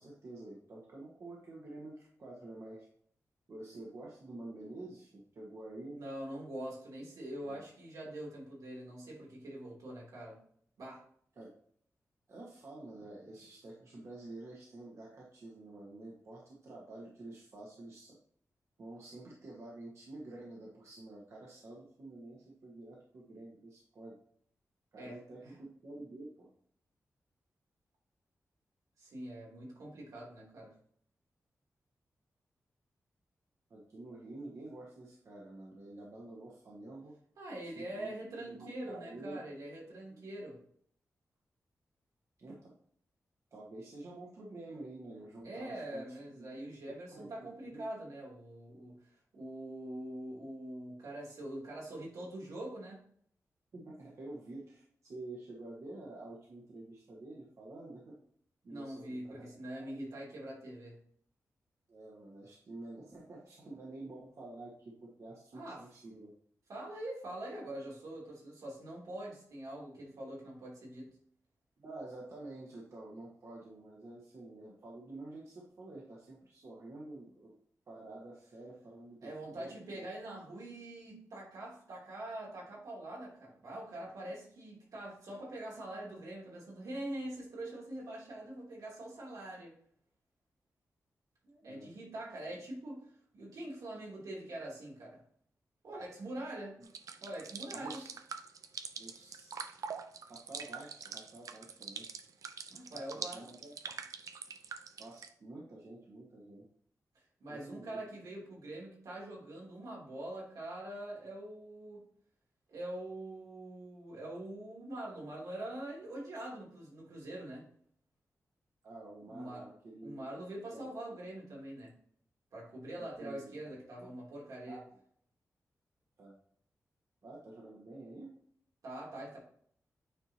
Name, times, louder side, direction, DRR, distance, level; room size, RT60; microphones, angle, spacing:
voice 1, 0.0-2.9 3.5-6.0 7.4-7.6 11.3-11.5 12.3-18.2 18.8-24.1 24.9-25.6 25.8-26.5 33.7-37.1 37.7-39.4 42.4-42.7 43.5-46.0 46.3-46.5 46.9-47.8 53.7-58.1 58.6-59.9 61.9-66.3 71.8-77.5 77.9-80.1 91.6-91.9 96.8-96.9 97.7-98.1 99.0-99.7 100.3-102.0 103.1-104.0 105.0-106.6 107.5-108.0 118.8-120.2 120.7-121.2 123.0-123.5 124.0-124.1 124.7-124.8 126.2-126.3 127.2-128.3, right 2 dB, 55° right, -3 dB, 1.6 m, -49 dB
voice 2, 5.9-10.4 10.8-11.0 25.0-25.2 25.4-25.6 29.0-30.7 37.4-40.6 45.4-53.0 58.7-61.0 65.5-65.8 66.7-71.1 79.2-89.7 91.4-95.2 95.8-96.8 97.2-98.0 102.7-103.4 107.1-112.0 112.7-117.7 119.2-119.6 120.0-121.9 122.5-124.8 128.8-129.4, right 1 dB, 90° right, -4 dB, 3.1 m, -44 dB
sound 1, 96.8-105.3, right 6 dB, 75° right, 0.6 m, -44 dB
9.1 x 4.6 x 2.9 m, 0.63 s
wide cardioid pair, 145°, 6 cm